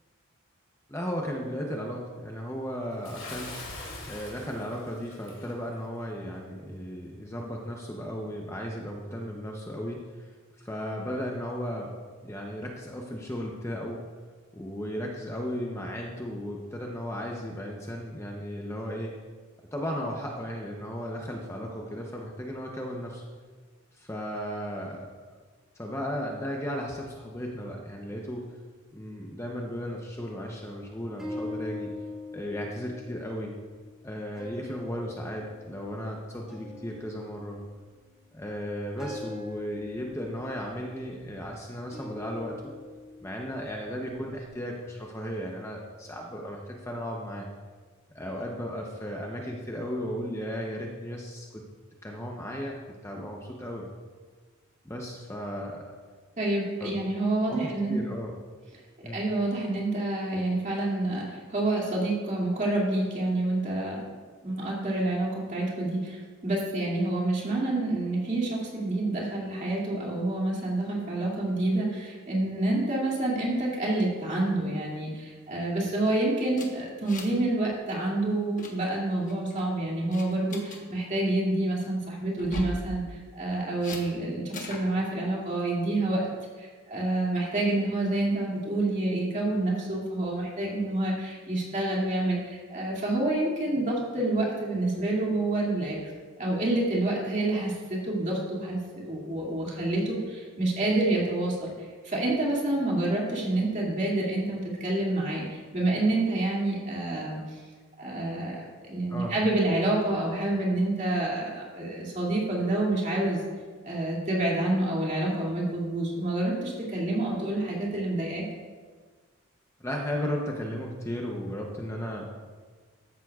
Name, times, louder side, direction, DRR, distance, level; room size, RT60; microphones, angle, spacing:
voice 1, 0.9-3.8 4.1-11.9 12.2-14.1 14.5-19.2 19.7-23.2 23.9-25.1 25.7-28.4 28.9-31.9 32.3-33.5 34.0-37.6 38.3-42.7 43.2-47.5 48.1-51.6 52.0-53.9 54.8-55.9 56.8-57.0 57.5-58.3 59.0-59.2 109.1-109.3 119.8-122.3, equal, 15° left, 0 dB, 0.7 m, -35 dB
Bathtub (filling or washing) / Splash splatter, 3.0-5.5, left 2 dB, 60° left, 2.7 m, -42 dB
sound 1, 29.7-30.5 30.8-30.9 31.2-38.3 39.0-41.6 41.9-44.5, left 2 dB, 5° right, 1.4 m, -43 dB
voice 2, 56.4-58.0 59.1-64.0 64.4-86.3 86.6-96.1 96.4-98.8 99.0-107.6 108.0-113.4 113.8-118.4, right 2 dB, 35° right, -3 dB, 2.4 m, -28 dB
sound 2, 76.5-77.5 77.7-77.9 78.3-78.7 79.3-79.6 80.1-80.8 82.3-82.8 83.8-84.0 84.5-84.9, left 2 dB, 35° left, 1.3 m, -38 dB
14.0 x 11.0 x 2.4 m, 1.5 s
head